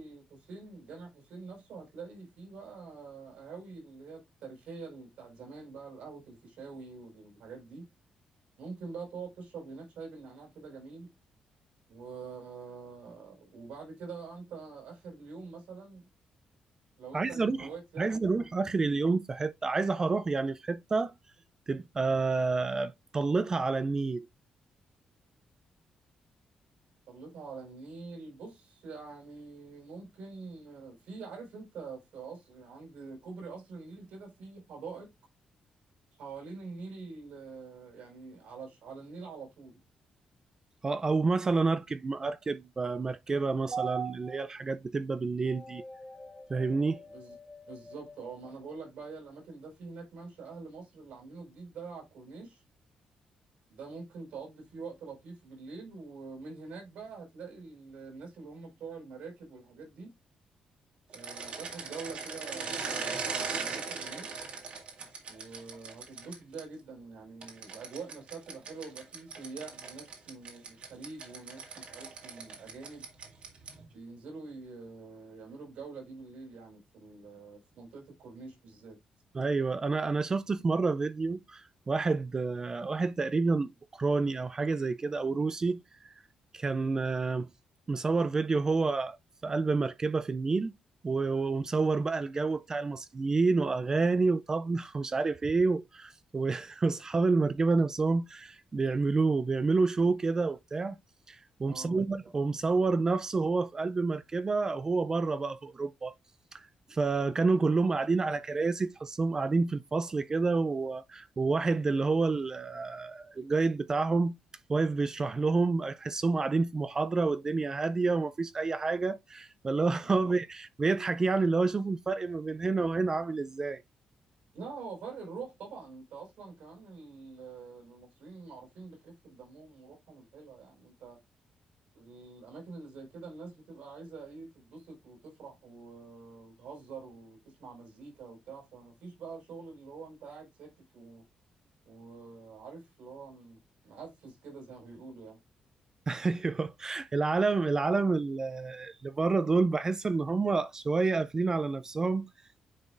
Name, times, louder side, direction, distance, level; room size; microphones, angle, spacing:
voice 1, 0.0-7.9 8.6-11.1 11.9-16.1 17.0-18.3 18.8-19.0 27.1-35.1 36.2-39.8 47.1-47.3 47.6-52.6 53.7-60.1 61.1-64.3 65.3-73.0 73.9-79.0 101.6-102.0 120.0-120.3 124.5-131.2 131.9-141.2 141.9-143.6 143.8-145.4, right 4 dB, 85° right, 4.9 m, -45 dB
voice 2, 17.1-17.7 18.0-21.1 21.7-24.3 40.8-45.8 46.5-47.0 79.3-86.1 86.5-87.5 87.9-89.2 89.4-90.7 91.0-101.0 101.3-106.1 106.5-114.3 114.7-123.8 146.1-152.3, right 3 dB, 30° right, 0.3 m, -29 dB
sound 1, 43.3-44.0 45.4-49.3, left 3 dB, 15° left, 1.1 m, -51 dB
sound 2, 61.1-66.6 67.4-73.9, right 5 dB, 60° right, 2.1 m, -39 dB
9.5 x 4.2 x 2.4 m
cardioid pair, 105°, 2 cm